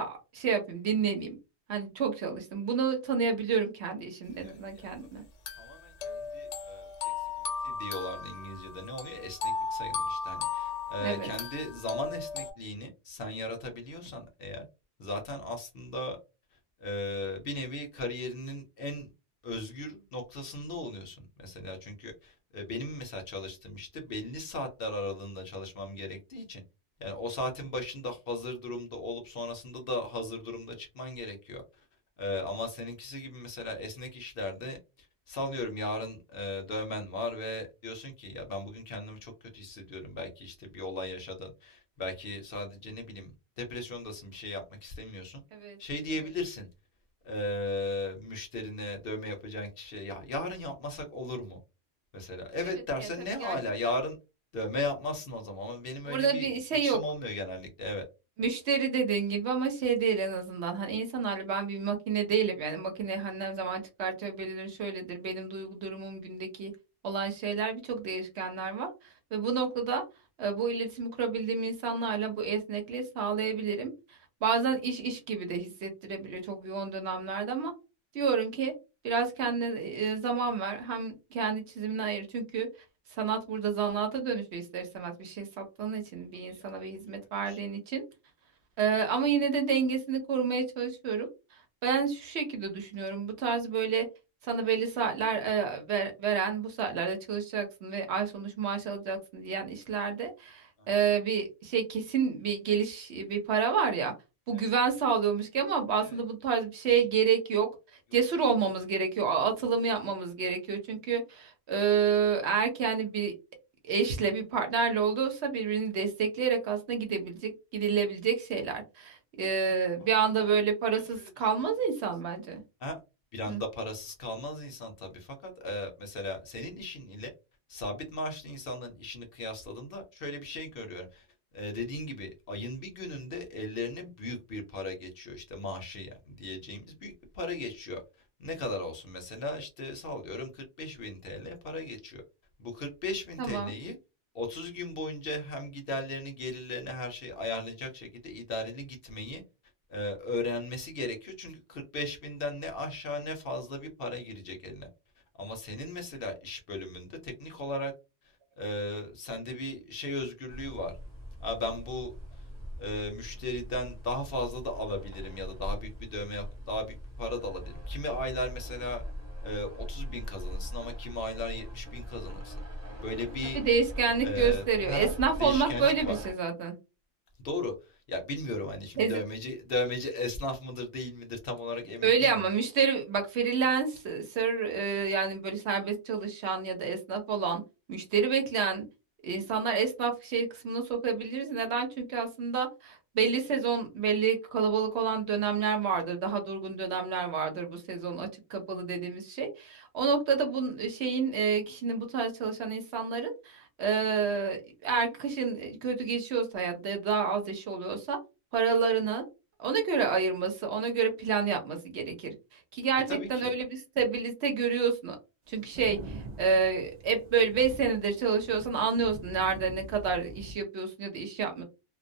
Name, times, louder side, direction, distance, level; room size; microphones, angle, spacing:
voice 1, 0.0-1.4 1.7-5.2 11.0-11.3 45.5-45.8 53.0-53.1 53.4-53.6 56.1-57.0 58.4-66.7 67.0-68.9 69.3-70.0 70.4-73.9 74.4-77.7 78.1-78.7 79.0-82.7 83.2-88.0 88.8-91.3 91.8-94.1 94.4-104.1 104.5-107.7 108.1-113.3 113.9-122.6 123.5-123.6 143.4-143.7 173.5-176.7 179.0-179.2 182.0-187.6 187.9-188.8 189.2-208.2 208.5-209.2 209.6-215.2 215.5-221.6, right 6 dB, 70° right, 0.9 m, -29 dB
voice 2, 4.4-4.9 5.6-6.9 7.6-14.7 15.0-16.2 16.8-19.1 19.4-26.6 27.0-31.6 32.2-34.8 35.3-43.3 43.6-45.4 45.8-46.7 47.2-51.6 52.1-54.2 54.5-58.0 86.5-87.0 87.5-87.6 100.8-100.9 104.5-104.7 106.0-106.2 106.9-107.0 120.0-120.5 120.9-121.3 122.8-123.0 123.3-127.3 127.7-131.3 131.5-138.0 138.4-142.2 142.6-144.0 144.3-149.4 149.9-154.9 155.4-157.9 158.6-160.9 161.4-162.1 162.8-169.0 169.4-172.6 173.0-173.6 174.2-175.1 175.4-176.2 177.4-182.4 213.1-213.5, left 1 dB, 60° left, 0.7 m, -37 dB
sound 1, 4.5-4.6 5.5-12.5, left 5 dB, 90° left, 0.9 m, -36 dB
sound 2, 160.5-176.3, equal, 15° right, 0.7 m, -40 dB
sound 3, 215.5-220.5, right 2 dB, 55° right, 0.5 m, -44 dB
2.3 x 2.1 x 2.5 m
omnidirectional pair, 1.2 m